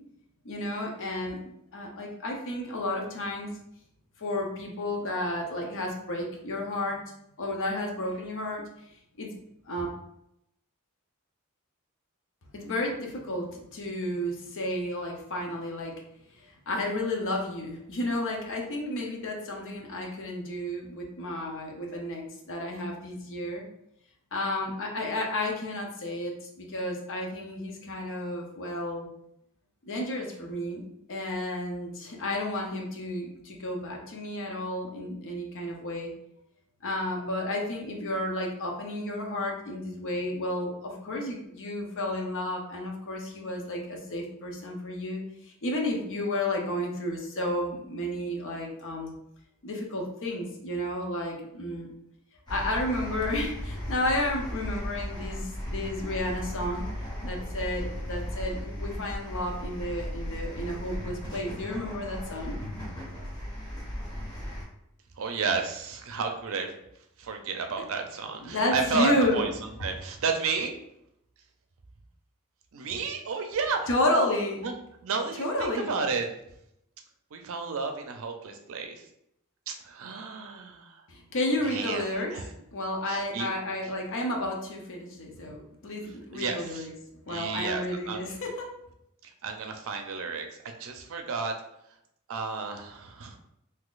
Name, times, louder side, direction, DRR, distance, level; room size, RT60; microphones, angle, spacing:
voice 1, 0.4-1.4 1.7-3.5 4.2-7.0 7.4-8.6 9.2-9.4 9.7-9.9 12.5-15.9 16.3-23.6 24.3-29.1 29.9-30.8 31.1-36.1 36.8-49.1 49.6-51.9 52.5-56.9 57.2-62.5 68.4-69.5 73.9-74.6 75.4-76.0 81.1-82.3 82.7-86.9 87.3-88.7, left 1 dB, 60° left, 0 dB, 0.7 m, -32 dB
train lausanne geneva changing wagon binaural, 52.5-64.6, equal, 20° left, 0.9 m, -36 dB
voice 2, 65.2-66.7 67.2-70.7 72.7-74.3 74.6-74.8 75.0-76.3 77.3-79.1 79.7-81.0 81.6-82.5 83.1-83.5 83.8-83.9 85.5-85.6 86.3-86.9 87.3-88.2 89.2-91.5 92.3-93.4, right 4 dB, 65° right, 5 dB, 0.5 m, -32 dB
3.7 x 2.8 x 2.4 m, 0.79 s
head